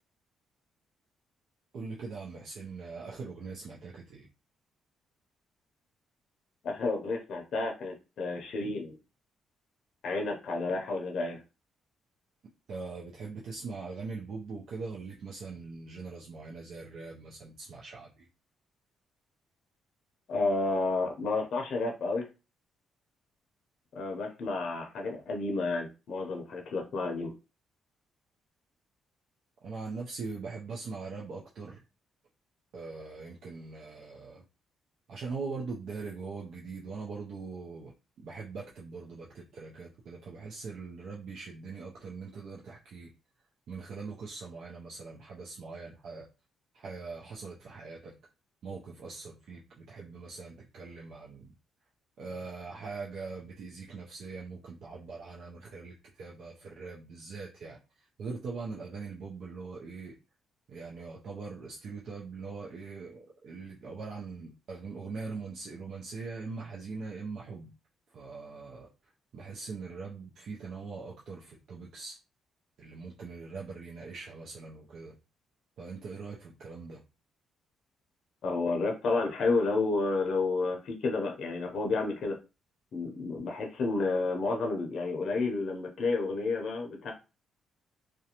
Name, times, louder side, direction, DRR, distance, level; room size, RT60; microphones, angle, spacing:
voice 1, 1.7-4.3 12.7-18.3 29.6-31.8 32.7-34.4 35.1-43.1 43.7-46.3 46.7-48.2 48.6-51.5 52.2-60.2 60.7-67.7 68.1-68.9 69.3-72.2 72.8-75.2 75.8-77.0, right 4 dB, 65° right, -3 dB, 0.5 m, -42 dB
voice 2, 6.6-9.0 10.0-11.4 20.3-22.2 24.0-27.3 78.4-82.4 82.9-87.1, left 3 dB, 65° left, 2 dB, 0.6 m, -31 dB
2.4 x 2.1 x 2.8 m, 0.30 s
cardioid pair, 90°, 0 cm